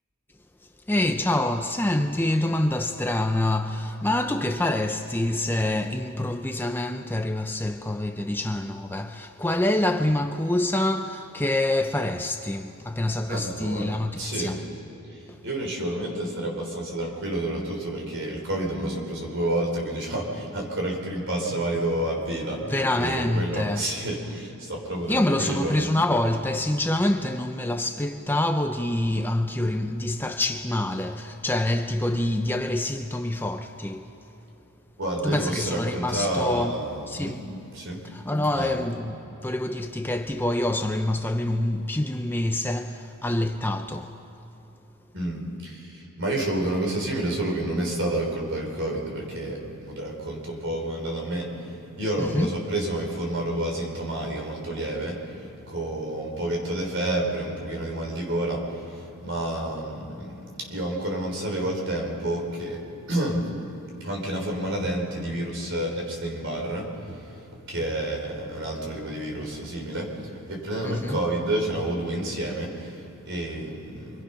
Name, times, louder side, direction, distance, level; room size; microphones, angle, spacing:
voice 1, 0.6-14.6 15.3-15.4 22.6-23.9 25.1-34.1 35.2-36.7 37.1-37.4 38.0-44.2 52.2-52.5 70.8-71.2, left 1 dB, 10° left, 0.6 m, -26 dB
voice 2, 13.3-13.9 14.2-14.6 15.1-22.6 23.0-25.8 35.0-37.4 37.7-38.1 38.5-38.8 45.1-63.5 64.0-74.1, right 1 dB, 55° right, 4.4 m, -29 dB
27.0 x 24.0 x 5.9 m
head